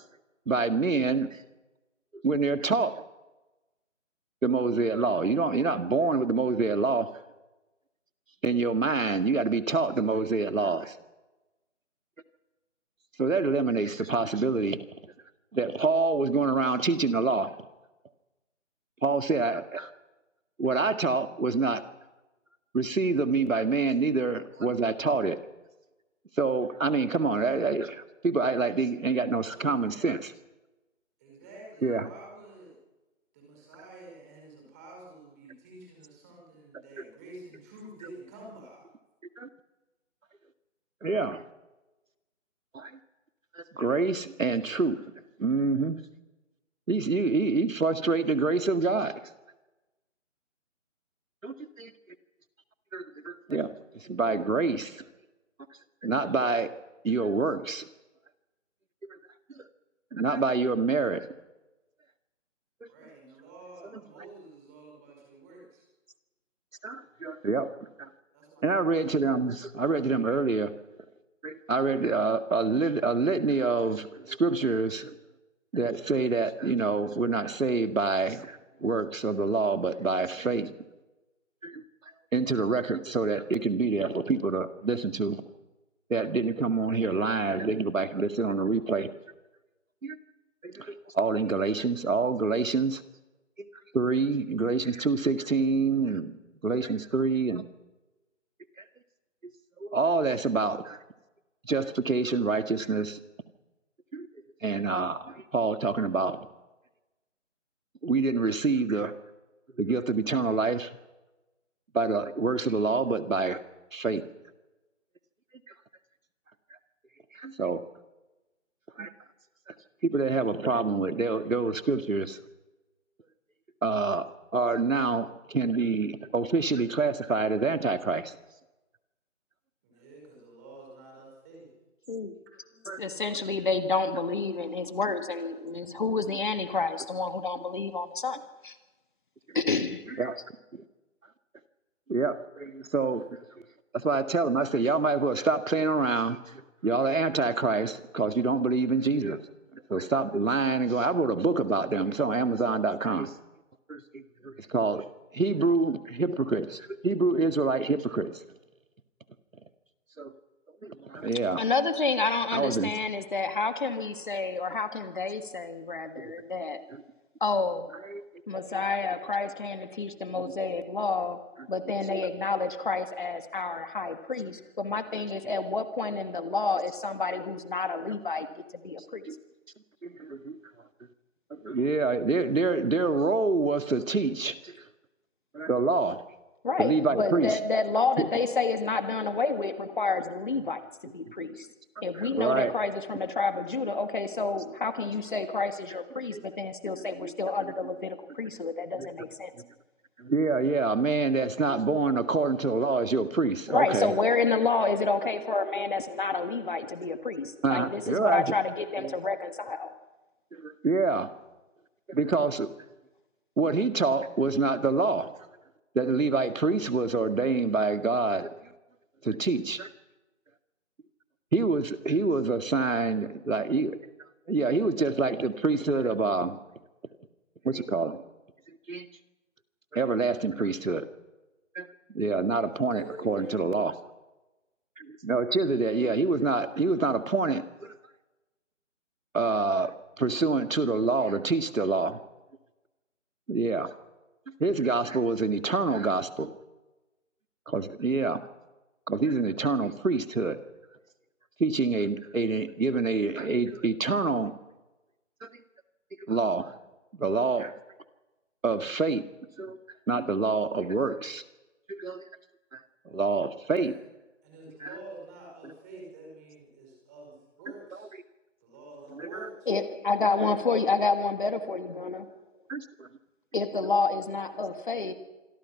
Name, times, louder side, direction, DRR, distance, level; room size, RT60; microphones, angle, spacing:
voice 1, 0.5-1.4 2.1-3.0 4.4-7.1 8.4-11.0 13.2-14.8 15.5-17.5 19.0-19.9 20.6-21.8 22.7-25.4 26.4-30.3 31.8-32.1 39.4-39.5 41.0-41.4 42.7-42.9 43.5-45.0 45.4-46.0 46.9-49.1 51.4-51.9 52.9-55.0 56.0-56.7 57.0-57.8 59.0-59.2 60.1-61.3 66.8-67.7 68.0-68.1 68.6-70.7 71.4-75.2 75.7-80.7 81.6-81.8 82.3-85.4 86.1-89.1 90.0-90.2 90.6-93.0 93.6-93.7 93.9-96.3 96.6-97.7 99.8-101.0 101.7-103.2 104.1-104.3 104.6-106.4 108.0-109.1 109.8-110.9 111.9-113.6 113.9-114.2 117.3-117.8 119.0-119.1 120.0-122.4 123.8-124.3 124.5-128.4 132.9-133.0 140.2-140.4 140.7-140.8 142.1-143.2 143.9-149.4 149.7-153.3 153.9-155.0 155.3-158.4 160.2-160.3 160.8-161.6 162.5-162.9 166.2-166.3 166.9-167.0 168.1-168.2 172.1-172.2 179.3-179.4 180.0-180.6 181.5-184.8 185.5-186.2 186.8-187.6 188.2-188.3 192.0-192.7 196.3-196.4 197.2-197.3 197.6-197.7 199.0-199.1 199.6-199.7 200.2-204.1 207.6-208.5 209.0-209.1 210.5-211.3 212.1-212.7 213.6-215.3 215.9-218.5 219.2-219.9 221.5-224.0 224.5-226.6 227.6-228.2 228.9-229.1 229.9-231.1 231.8-233.9 235.0-238.0 239.3-242.2 243.5-243.9 244.6-246.5 247.7-248.4 249.1-250.6 251.6-254.5 255.4-255.5 256.2-256.7 257.1-257.7 258.6-259.2 259.6-259.8 260.1-261.4 261.9-262.2 262.7-262.8 263.1-263.9 264.8-265.0 267.9-268.0 269.2-269.5 272.7-273.1, right 4 dB, 85° right, 9 dB, 2.0 m, -27 dB
voice 2, 29.5-30.1 31.2-32.8 33.3-38.8 62.9-65.8 68.3-68.8 129.8-131.7 132.5-132.8 143.0-143.3 232.7-233.6 263.7-264.0 264.4-268.1 268.6-270.0, right 2 dB, 15° right, 0 dB, 5.0 m, -48 dB
voice 3, 133.0-138.7 139.5-140.3 161.6-166.8 167.4-168.0 168.5-178.5 178.7-179.2 186.6-190.8 191.1-191.7 192.0-199.5 203.7-210.0 269.7-272.3 273.5-275.1, left 4 dB, 40° left, 10 dB, 1.6 m, -29 dB
27.0 x 22.5 x 5.8 m, 1.1 s
figure-of-eight pair, 170°, 39 cm